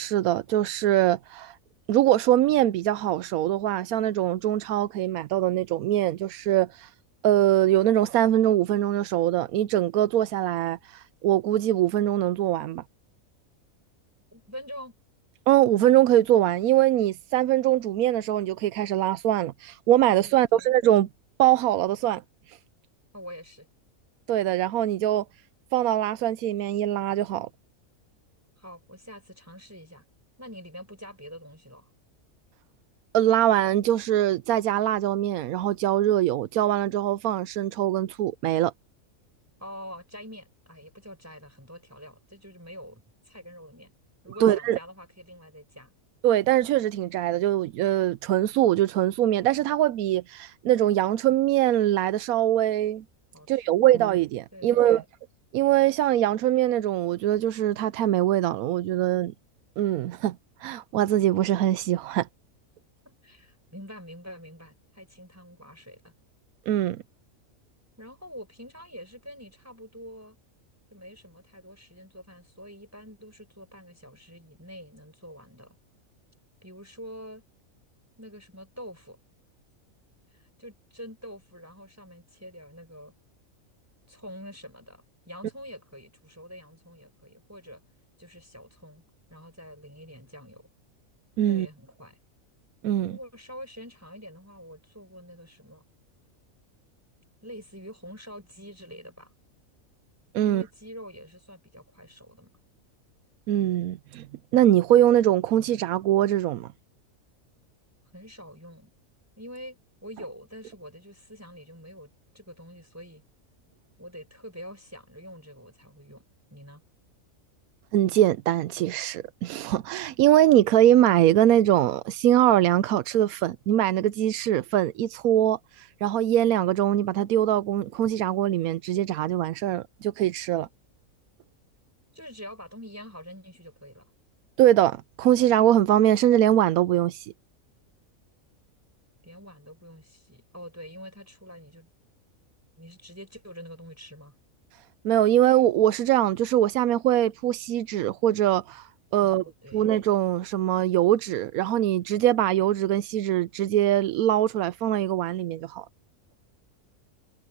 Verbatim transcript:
是的，就是如果说面比较好熟的话，像那种中超可以买到的那种面，就是呃有那种三分钟、五分钟就熟的，你整个做下来，我估计五分钟能做完吧。五分钟。嗯，五分钟可以做完，因为你三分钟煮面的时候，你就可以开始拉蒜了。我买的蒜都是那种包好了的蒜，那我也是。对的，然后你就放到拉蒜器里面一拉就好了。好，我下次尝试一下。那你里面不加别的东西了？呃，拉完就是再加辣椒面，然后浇热油，浇完了之后放生抽跟醋，没了。哦，斋面，啊，也不叫斋了，很多调料，这就是没有菜跟肉的面。如果对想加的话，可以另外再加。对，但是确实挺斋的，就呃纯素就纯素面，但是它会比那种阳春面来的稍微好吃。就有味道一点，因为对对对。因为像阳春面那种，我觉得就是它太没味道了，我觉得嗯，我自己不是很喜欢。明白明白明白，太清汤寡水了。嗯。然后我平常也是跟你差不多，就没什么太多时间做饭，所以一般都是做半个小时以内能做完的。比如说那个什么豆腐，就蒸豆腐，然后上面切点那个葱什么的，洋葱也可以，煮熟的洋葱也可以，或者就是小葱，然后再淋一点酱油，那个嗯也很快。如嗯果稍微时间长一点的话，我做过那个什么，类似于红烧鸡之类的吧，因嗯为鸡肉也是算比较快熟的嘛。嗯，那你会用那种空气炸锅这种吗？很少用，因为我有，但是我的就思想里就没有这个东西，所以我得特别要想着用这个我才会用。你呢？很简单，其实，因为你可以买一个那种新奥尔良烤翅的粉，你买那个鸡翅粉一搓，然后腌两个钟，你把它丢到空空气炸锅里面直接炸就完事儿了，就可以吃了。就是只要把东西腌好扔进去就可以了。对的，空气炸锅很方便，甚至连碗都不用洗。连碗都不用洗。哦，对，因为它出来你就你是直接就着那个东西吃吗？没有，因为我我是这样，就是我下面会铺锡纸或者呃哦，铺对。那种什么油纸，然后你直接把油纸跟锡纸直接捞出来放到一个碗里面就好了。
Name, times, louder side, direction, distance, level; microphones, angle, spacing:
voice 1, 0.0-1.6 1.9-6.9 7.2-12.8 15.5-21.1 21.4-22.2 22.5-22.6 24.3-25.2 25.7-27.5 33.1-38.7 44.4-44.8 46.2-53.0 53.5-55.0 55.5-59.3 59.8-60.4 60.6-62.3 66.7-67.0 91.4-91.7 92.8-93.2 100.3-100.6 103.5-104.3 104.5-106.7 117.9-130.7 134.6-137.3 145.0-149.4 149.7-155.8, right 12 dB, 90° right, 1.1 m, -22 dB
voice 2, 14.3-14.9 20.2-20.7 23.1-23.7 28.6-30.0 30.4-31.9 39.6-43.9 44.2-45.9 53.3-53.9 54.5-55.1 63.0-66.1 68.0-70.4 70.9-75.8 76.6-77.4 78.2-79.2 80.3-83.1 84.1-87.8 88.2-89.0 89.3-90.7 91.4-92.2 93.1-95.8 97.4-99.3 100.4-102.5 108.1-108.9 109.4-113.2 114.0-116.2 116.5-116.8 132.1-134.1 139.2-141.9 142.8-144.3 149.2-149.9, equal, 10° right, 5.6 m, -45 dB
omnidirectional pair, 1.5 m